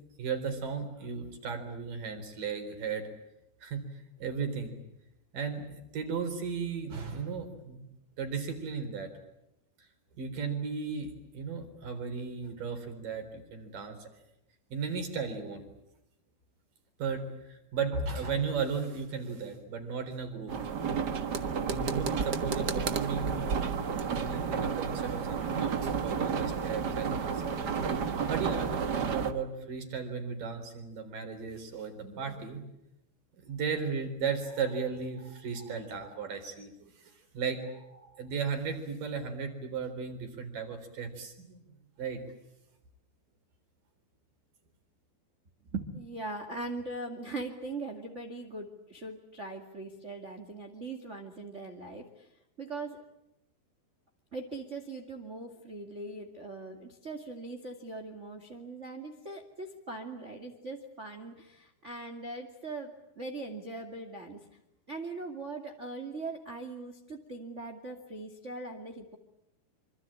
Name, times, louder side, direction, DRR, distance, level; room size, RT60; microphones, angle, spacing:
voice 1, 0.2-3.1 3.6-4.8 5.3-7.9 8.2-9.1 9.8-9.9 10.2-14.1 14.7-15.7 17.0-20.5 21.7-23.3 24.1-32.6 33.4-41.7 42.0-42.2, right 5 dB, 60° right, 7 dB, 5.5 m, -36 dB
sound 1, 20.5-29.3, right 6 dB, 85° right, 0.9 m, -31 dB
voice 2, 45.7-52.0 52.6-53.0 54.3-64.4 64.9-69.2, right 2 dB, 25° right, 5 dB, 1.9 m, -40 dB
26.0 x 26.0 x 8.8 m, 0.86 s
omnidirectional pair, 4.5 m